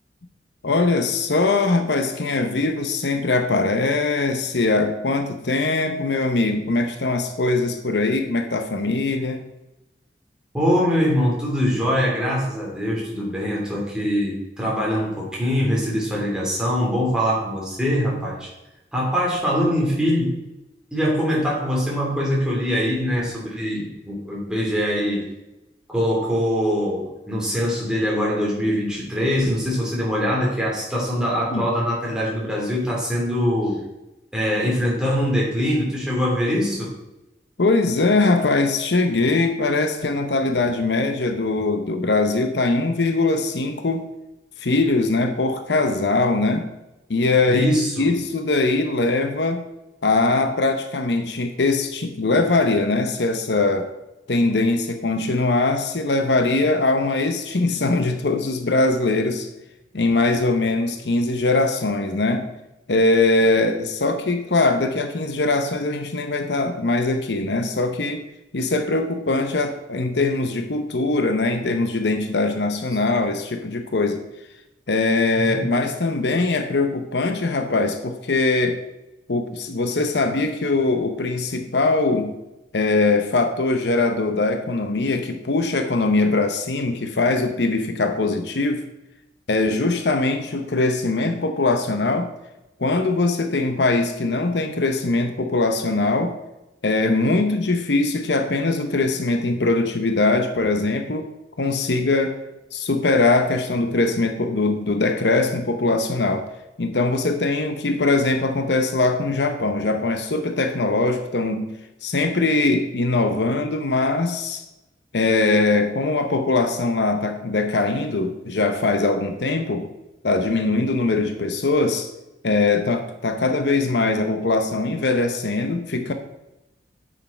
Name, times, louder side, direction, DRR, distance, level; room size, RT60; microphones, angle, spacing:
voice 1, 0.6-9.4 31.5-31.7 37.6-44.1 44.6-46.7 47.1-47.7 48.0-49.6 50.0-53.9 54.3-59.5 59.9-62.5 62.9-68.2 68.5-74.2 74.9-78.8 79.3-82.3 82.7-88.8 89.5-92.3 92.8-96.3 96.8-101.3 101.6-102.4 102.7-106.4 106.8-111.7 112.0-114.6 115.1-119.9 120.2-122.1 122.4-126.1, left 3 dB, 75° left, 7 dB, 0.9 m, -21 dB
voice 2, 10.5-18.5 18.9-20.4 20.9-25.2 25.9-33.8 34.3-36.9 47.5-48.1 75.5-75.6, equal, 5° right, -5 dB, 3.1 m, -23 dB
9.1 x 6.7 x 4.4 m, 0.96 s
head